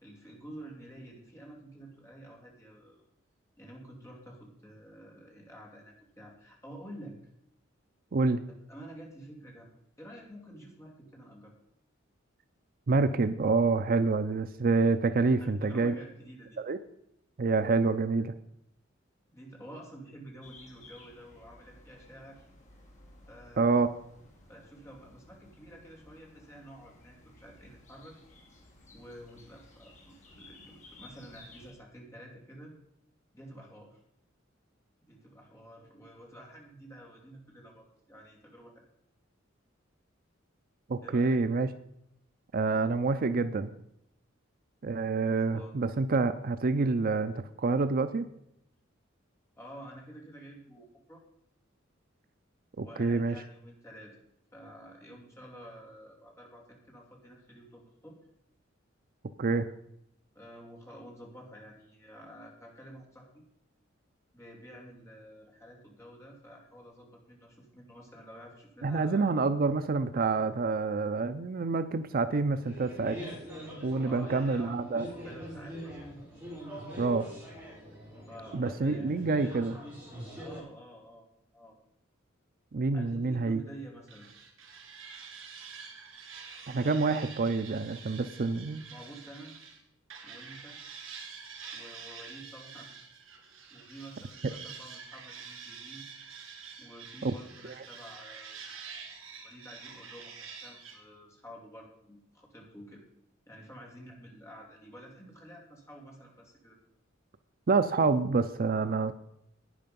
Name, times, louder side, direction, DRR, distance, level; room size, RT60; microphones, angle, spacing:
voice 1, 0.0-3.0 3.6-7.2 8.7-11.5 15.4-16.6 19.3-22.5 23.3-23.8 24.5-28.2 28.9-32.7 33.3-34.0 35.0-38.8 41.0-41.4 45.2-45.7 49.6-51.2 52.8-54.2 54.5-58.2 60.3-63.4 64.3-69.3 74.0-76.0 78.3-79.5 80.4-81.3 81.5-81.8 82.9-84.3 88.9-89.5 90.2-90.8 91.7-93.1 93.7-96.1 96.8-98.6 99.4-103.0 103.5-106.8, right 1 dB, 15° left, -2 dB, 3.1 m, -50 dB
voice 2, 12.9-16.0 16.6-16.8 17.4-18.3 23.6-23.9 40.9-41.7 42.5-43.7 44.8-48.3 52.8-53.4 59.4-59.7 68.8-73.2 73.8-75.1 77.0-77.3 78.5-79.8 82.7-83.6 86.7-88.8 97.2-97.3 107.7-109.1, right 3 dB, 45° right, 11 dB, 0.5 m, -27 dB
sound 1, 20.4-31.7, left 2 dB, 40° left, 3.1 m, -56 dB
sound 2, 72.6-80.6, equal, 10° right, 5.8 m, -43 dB
sound 3, 84.1-89.8 90.1-101.0, right 6 dB, 85° right, 3.7 m, -47 dB
11.0 x 9.5 x 5.3 m, 0.75 s
head